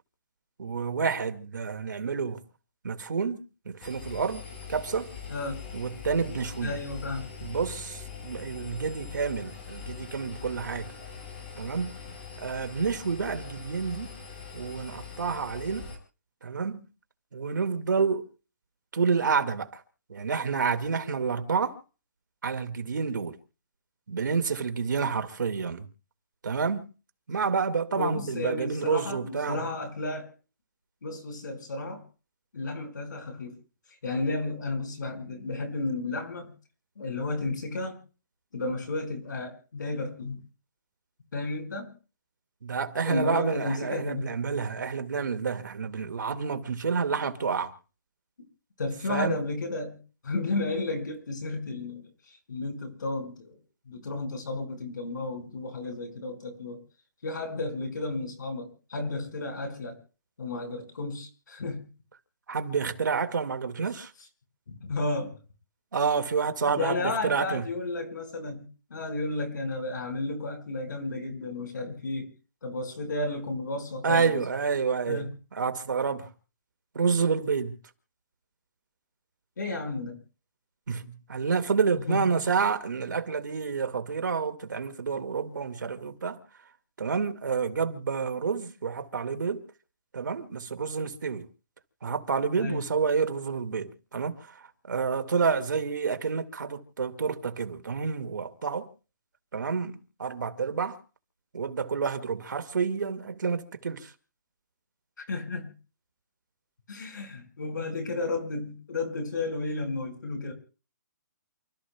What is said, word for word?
وواحد هنعمله مدفون، ندفنه في الارض كبسه، اه. والتاني بنشويه. ايوه فاهم. بص، الجدي كامل، الجدي كامل بكل حاجه. تمام. آه بنشوي بقى الجديان دي ونقطعها علينا. تمام. ونفضل طول القعده بقى، يعني احنا قاعدين احنا الاربعه على الجديين دول، بننسف الجديان حرفيا. تمام. مع بقى, بقى هو طبعا بص بنبقى يعني جايبين رز بصراحة وبتاع. بصراحة أكلها. بص بص بصراحة اللحمة بتاعتها خفيفة. يعني ليه أنا بص بح- بحب من اللحمة اللي هو تمسكها تبقى مشوية تبقى دايبة فيه. فاهم أنت؟ ده احنا فاللي بقى بن... هو احنا تمسكها احنا تبقى. بنعملها، احنا بنعمل ده، احنا بن... العظمه بنشيلها، اللحمه بتقع. طب في واحد فاهم. قبل كده بما إنك جبت سيرة ال- اللي أنت بتقعد بتروح أنت أصحابك وتتجمعوا وتجيبوا حاجة زي كده وتاكلوا. في حد قبل كده من أصحابك حد يخترع أكلة وما عجبتكمش؟ حب يخترع اكله وما عجبتناش. اه. اه، في واحد صاحبي يعني حب قاعد يخترع قاعد اكله. يقول لك مثلا قاعد يقول لك انا بقى اعمل لكم اكله جامده جدا ومش عارف ايه. طب وصفتي ايه لكم بالوصفه ايوه خالص. ايوه ايوه، ها. هتستغربها. رز بالبيض. ايه يا عم ده؟ قال لا، فضل يقنعنا ساعه ان الاكله دي خطيره وبتتعمل في دول اوروبا ومش عارف ايه وبتاع. تمام. آه، جاب رز وحط عليه بيض. تمام، بس الرز مستوي. حط عليه بيض ايوه. وسوى ايه الرز بالبيض. تمام. آه طلع زي ايه، اكنك حاطط تورته كده. تمام، وقطعه. تمام، اربع تربع. وادى كل واحد ربع، حرفيا اكله ما تتاكلش. وبعد كده ردت ردت فعله ايه لما قلت له كده؟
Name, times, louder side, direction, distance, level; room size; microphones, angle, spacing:
voice 1, 0.6-2.4 2.8-5.1 5.7-6.7 7.4-10.9 11.6-11.9 12.4-14.1 14.5-15.9 16.4-16.9 17.3-18.2 18.9-19.8 20.1-21.8 22.4-23.4 24.1-25.9 26.4-26.9 27.3-29.6 42.6-47.7 49.1-49.4 62.5-64.1 65.9-67.7 74.0-76.3 76.9-77.8 80.9-86.4 87.0-89.6 90.1-91.5 92.0-98.9 99.5-101.0 101.5-104.1, right 5 dB, 80° right, 2.0 m, -29 dB
Engine, 3.8-15.9, left 6 dB, 35° left, 6.1 m, -42 dB
voice 2, 5.3-5.6 6.6-7.3 27.9-30.3 31.0-32.0 32.5-33.6 34.0-36.5 37.0-38.0 38.5-40.4 41.3-41.9 43.0-44.2 48.8-53.6 53.9-56.8 57.2-60.0 60.4-61.9 64.7-65.4 66.8-72.3 72.6-74.4 75.1-75.3 79.6-80.2 82.1-82.4 92.6-92.8 105.2-105.7 106.9-110.5, left 2 dB, 75° left, 5.3 m, -33 dB
29.0 x 13.5 x 2.3 m
hypercardioid pair, 165°, 10 cm